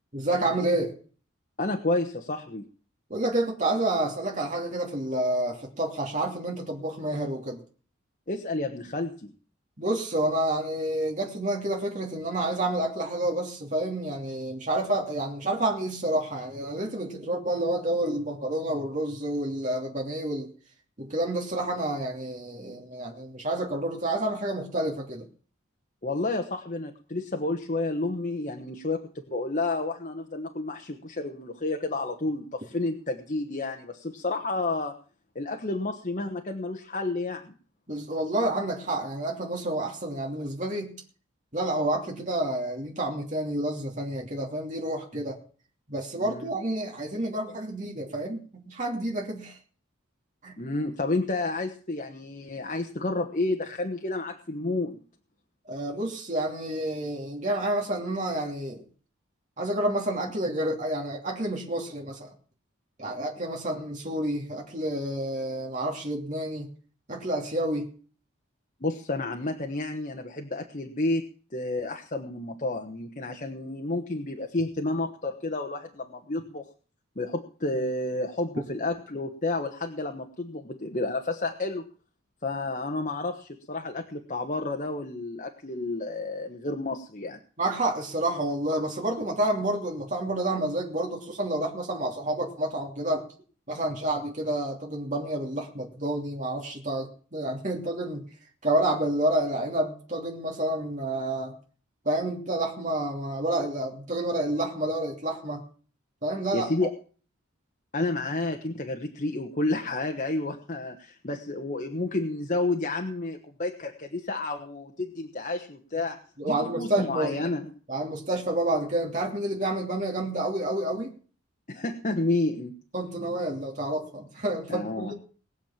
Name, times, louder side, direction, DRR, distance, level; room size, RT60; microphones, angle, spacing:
voice 1, 0.1-0.9 3.1-7.6 9.8-20.5 21.0-25.3 37.9-40.9 41.5-45.4 45.9-49.6 50.4-50.6 55.7-58.8 59.6-62.3 63.0-66.7 67.1-67.9 87.6-93.3 93.7-98.2 98.6-101.5 102.0-105.6 106.2-106.9 116.4-117.4 117.9-121.1 122.9-125.2, right 1 dB, 35° right, 0 dB, 2.9 m, -29 dB
voice 2, 1.6-2.6 8.3-9.3 26.0-34.9 35.3-37.5 46.2-46.5 50.6-55.0 68.8-71.2 71.5-76.7 77.2-81.9 82.4-87.4 106.5-106.9 107.9-116.2 116.4-117.6 121.7-122.8 124.7-125.1, left 2 dB, 35° left, 4 dB, 1.2 m, -30 dB
20.0 x 7.3 x 7.4 m, 0.41 s
head